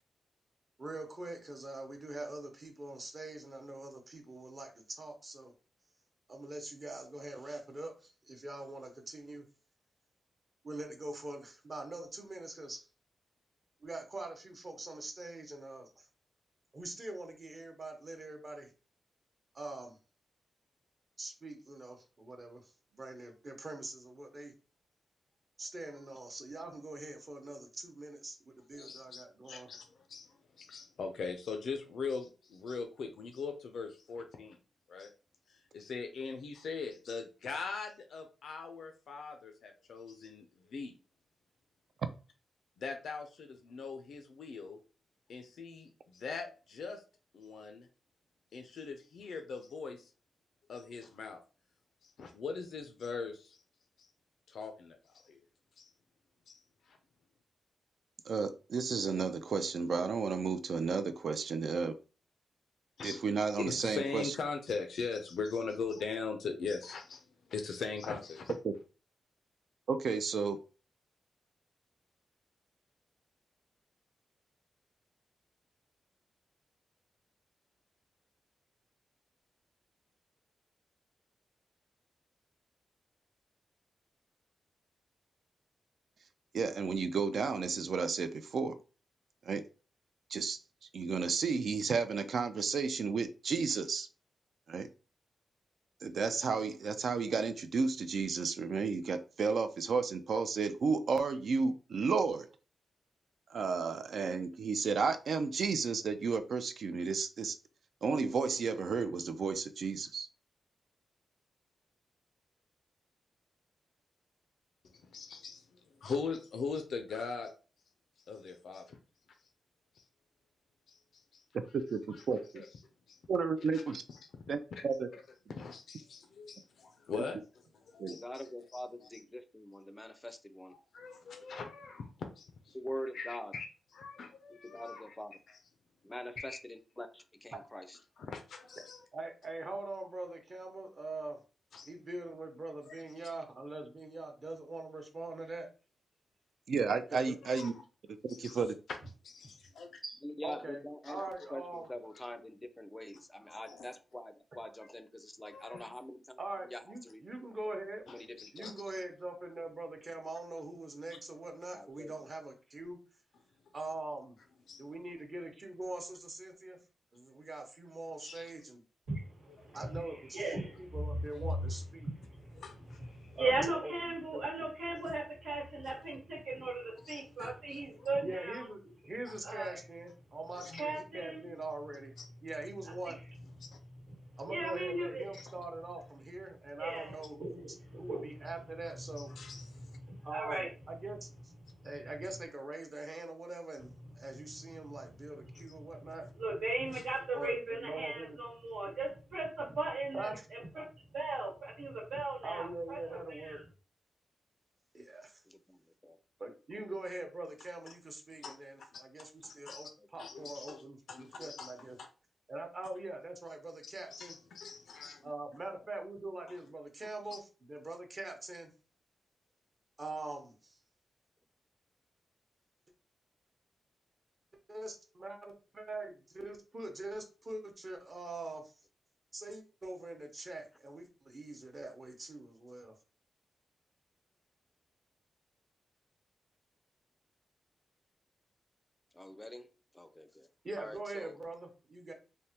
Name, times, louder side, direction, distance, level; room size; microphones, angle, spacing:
voice 1, 0.8-5.5 6.3-9.4 10.6-12.9 13.8-16.1 16.7-18.7 19.5-20.0 21.2-22.6 22.9-24.5 25.6-29.7 139.1-141.4 141.8-145.7 147.1-147.4 150.0-150.8 151.1-151.9 156.4-158.0 158.5-163.0 163.7-164.3 164.8-166.8 167.1-168.8 169.7-172.1 173.4-173.9 174.3-174.5 178.2-182.1 182.4-183.2 184.4-189.3 190.2-191.5 191.8-193.9 194.2-196.2 197.3-198.4 200.1-200.5 202.4-203.6 204.9-205.4 206.4-212.0 212.5-214.4 215.2-218.7 220.0-220.8 224.7-228.6 229.3-232.9 240.6-242.1, right 2 dB, 40° right, 0.8 m, -43 dB
voice 2, 28.7-34.6 34.9-35.1 35.5-40.9 42.8-44.8 45.3-47.0 47.3-47.9 48.5-50.1 50.7-51.4 52.0-53.6 54.0-54.1 54.5-55.4 55.8-55.9 56.5-57.0 63.0-63.2 63.6-68.5 114.8-117.5 118.3-119.0 120.0-120.1 120.9-121.4 122.1-122.2 122.6-122.7 123.1-123.2 123.7-123.8 124.1-124.2 124.7-124.8 125.1-125.2 125.6-127.4 127.7-128.5 128.7-128.8 130.9-132.8 133.1-133.7 133.9-135.1 135.5-135.6 136.4-136.6 138.2-139.0 141.7-141.9 142.9-143.0 147.4-147.8 148.3-148.6 149.2-149.9 151.2-151.3 153.5-153.9 155.5-156.0 158.4-158.7 164.7-164.8 168.2-168.5 169.6-169.7 171.4-171.5 172.6-173.3 177.0-178.1 180.6-180.8 182.2-182.3 183.6-183.7 185.3-185.5 189.2-189.9 195.6-195.7 196.9-197.0 208.4-208.6 209.4-209.9 210.2-210.8 211.1-211.7 213.8-215.2 217.3-217.4, left 5 dB, 85° left, 0.4 m, -41 dB
voice 3, 58.3-62.0 63.0-64.3 68.6-68.7 69.9-70.6 86.5-88.8 89.5-89.6 90.3-90.6 90.9-94.1 94.7-94.9 96.0-102.5 103.5-107.6 108.0-110.3 121.7-122.6 123.3-124.0 124.5-124.6 124.8-125.1 128.0-128.2 146.7-147.7 148.2-148.7, right 5 dB, 75° right, 0.3 m, -32 dB
voice 4, 128.1-130.8 132.7-133.5 134.6-135.4 136.0-138.0 150.2-151.2 151.5-156.4 156.7-157.5 158.1-158.7 161.7-162.1 205.5-206.2 206.7-206.8 210.0-210.1 239.1-239.7 239.9-240.5 240.8-241.4, left 1 dB, 15° left, 0.4 m, -45 dB
voice 5, 169.1-170.0 170.3-171.0 172.0-172.6 173.1-178.6 179.4-179.7 180.7-181.6 182.9-183.1 184.1-184.2 184.4-185.3 186.8-188.2 190.1-190.7 196.4-200.8 201.1-203.6, right 2 dB, 90° right, 1.3 m, -38 dB
3.3 x 2.1 x 2.8 m
wide cardioid pair, 100°, 0 cm